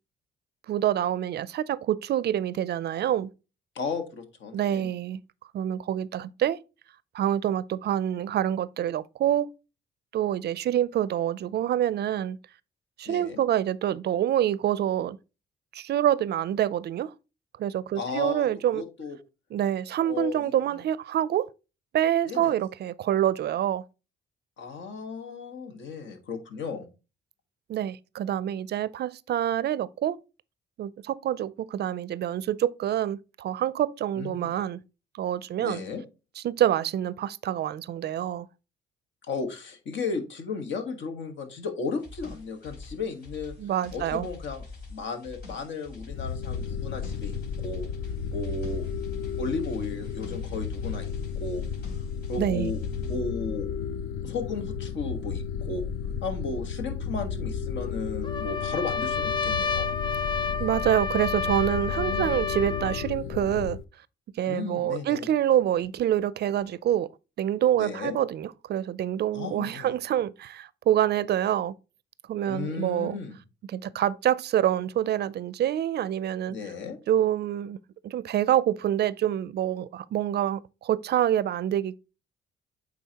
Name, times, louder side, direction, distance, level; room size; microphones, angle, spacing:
voice 1, 0.7-3.3 4.5-5.2 5.5-6.6 7.1-9.5 10.1-12.4 13.0-15.2 15.7-17.1 17.6-18.8 19.5-21.5 21.9-23.8 27.7-30.2 30.8-34.8 35.2-35.8 36.4-38.5 43.6-44.3 52.4-52.7 60.6-63.8 64.4-67.1 67.4-71.8 72.3-73.2 73.7-76.6 77.1-77.8 78.0-81.9, right 11 dB, 55° right, 0.4 m, -26 dB
voice 2, 3.7-4.9 13.0-13.4 17.9-19.2 20.0-20.8 22.3-22.7 24.6-26.9 34.2-34.5 35.6-36.0 39.2-43.5 43.9-44.6 44.9-47.9 48.3-48.8 49.4-51.6 52.3-52.8 53.0-53.7 54.2-55.8 56.2-59.9 62.0-62.3 64.5-65.3 67.7-68.2 69.3-69.9 72.5-73.4 76.5-77.0, left 4 dB, 70° left, 1.4 m, -35 dB
sound 1, 41.9-53.2, left 3 dB, 55° left, 3.9 m, -45 dB
sound 2, 46.1-63.8, left 7 dB, 85° left, 0.5 m, -33 dB
Trumpet, 58.2-63.1, left 5 dB, 25° left, 0.4 m, -30 dB
8.3 x 4.0 x 2.9 m
cardioid pair, 90°, 20 cm